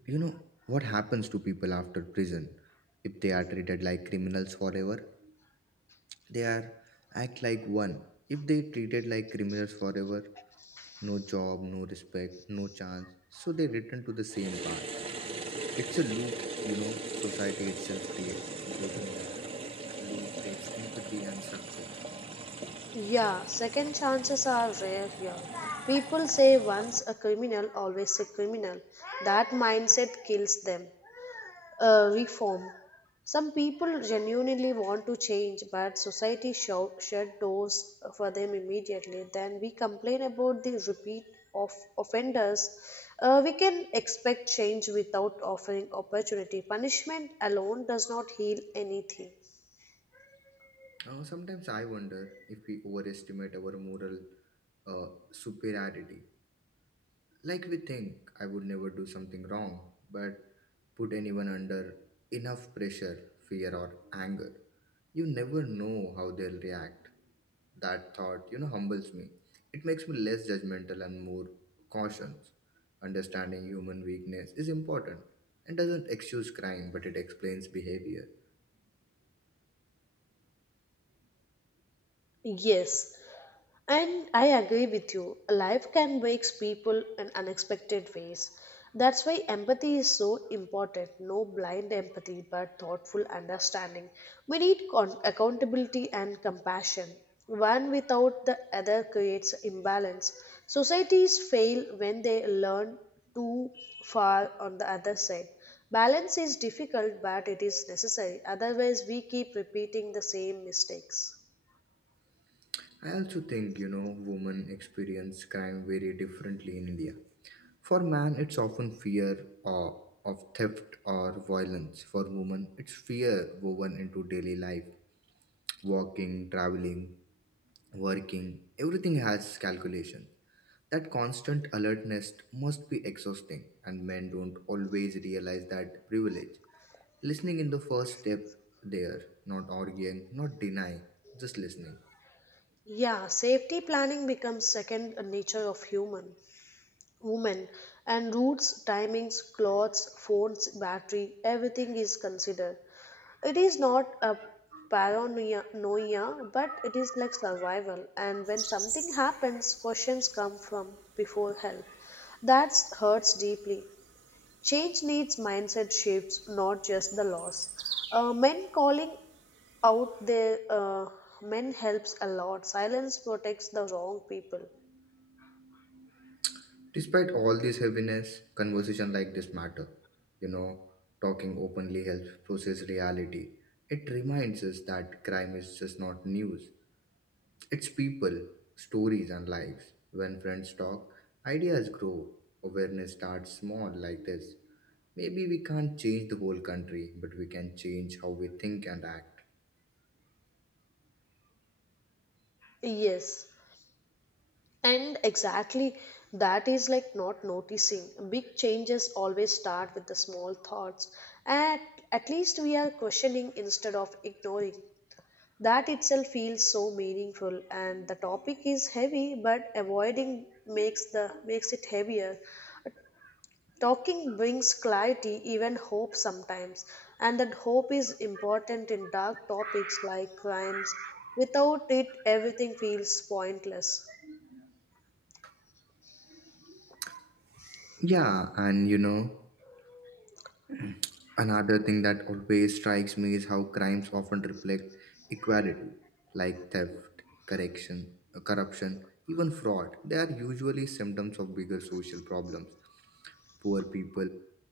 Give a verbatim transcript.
You know what happens to people after prison if they are treated like criminals forever? They are act like one. If they treated like criminals forever, no job, no respect, no chance, so they return to the same path. It's a loop, you know, society itself creates. Breaking that loop takes empathy and structure. Yeah, second chances are rare here. People say once a criminal, always a criminal. That mindset kills them. Uh, reform. Some people genuinely want to change, but society show, shut doors for them immediately. Then we complain about the repeat of offenders. Uh, we can expect change without offering opportunity. Punishment alone does not heal anything. Uh, sometimes I wonder if we overestimate our moral uh, superiority. Like we think I would never do something wrong, but put anyone under enough pressure, fear, or anger. You never know how they'll react. That thought, you know, humbles me. It makes me less judgmental and more cautious. Understanding human weakness is important and doesn't excuse crime, but it explains behavior. Yes, and I agree with you. Life can wake people in unexpected ways. That's why empathy is so important. No blind empathy, but thoughtful understanding. We need con- accountability and compassion. One without the other creates imbalance. Societies fail when they learn too far on the other side. Balance is difficult, but it is necessary. Otherwise, we keep repeating the same mistakes. I also think, you know, women experience crime very differently in India. For man, it's often fear or, of theft or violence. For women, it's fear woven into daily life. Walking, traveling, working, everything has calculation. That constant alertness must be exhausting, and men don't always realize that privilege. Listening in the first step there, not arguing, not denying, just listening. Yeah, safety planning becomes second nature of human women, and routes, timings, clothes, phones, battery, everything is considered. It is not a paranoia, noia, but it is like survival. And when something happens, questions come from before help. That hurts deeply. Change needs mindset shifts, not just the loss. Uh, men calling out their uh, men helps a lot. Silence protects the wrong people. Despite all this heaviness, conversation like this matter. You know, talking openly helps process reality. It reminds us that crime is just not news. It's people, stories, and lives. When friends talk, ideas grow. Awareness starts small like this. Maybe we can't change the whole country, but we can change how we think and act. Yes. And exactly that is like not noticing. Big changes always start with the small thoughts. At, at least we are questioning instead of ignoring. That itself feels so meaningful, and the topic is heavy, but avoiding makes the makes it heavier. Talking brings clarity, even hope sometimes, and that hope is important in dark topics like crimes. Without it, everything feels pointless. Yeah, and you know, another thing that always strikes me is how crimes often reflect equality, like theft, correction, uh, corruption, even fraud. They are usually symptoms of bigger social problems. Poor people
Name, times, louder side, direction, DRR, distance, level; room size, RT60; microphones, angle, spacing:
voice 1, 0.1-0.4 0.7-2.5 3.0-5.3 6.3-6.7 7.1-8.0 8.3-10.3 11.0-14.8 15.8-16.4 16.6-19.3 20.0-21.9 51.0-54.3 54.9-56.2 57.4-60.4 61.0-61.9 62.3-63.2 63.5-64.5 65.1-67.1 67.8-69.3 69.7-71.5 71.9-72.4 73.0-75.2 75.7-78.3 112.7-120.0 120.2-124.8 125.7-127.1 127.9-130.3 130.9-136.5 137.2-138.4 138.8-141.0 141.4-142.0 153.5-153.6 154.7-155.2 156.0-156.1 156.4-157.7 158.3-158.7 174.8-179.9 180.4-180.8 181.2-183.5 183.9-186.7 187.7-188.4 188.8-189.9 190.1-191.0 191.4-192.3 192.6-194.6 195.2-199.2 217.9-218.1 220.7-220.9 223.2-223.3 228.3-228.5 229.0-229.1 229.6-230.1 230.6-231.4 234.1-234.7 235.4-235.5 236.6-237.2 237.5-239.3 240.7-245.9 246.3-247.0 247.5-248.1 248.3-249.0 249.3-252.7 253.2-253.3 253.6-254.3, right 2 dB, 55° right, 12 dB, 1.2 m, -34 dB
voice 2, 10.7-11.1 15.6-15.7 22.9-32.9 33.3-41.2 41.5-49.3 82.4-83.5 83.9-97.2 97.5-103.0 103.4-111.3 142.9-146.6 147.2-154.4 154.9-163.8 164.6-169.2 169.8-174.7 202.8-203.4 204.8-211.8 212.1-214.7 215.6-222.8 223.8-230.9 231.4-234.0 236.1-236.2 237.6-238.0 239.7-240.2, left 1 dB, 15° left, 11 dB, 0.8 m, -30 dB
sound 1, 14.3-27.0, right 3 dB, 30° right, 1.4 m, -40 dB
sound 2, 158.4-170.3, right 9 dB, 90° right, 2.5 m, -44 dB
24.0 x 19.0 x 6.3 m, 0.65 s
head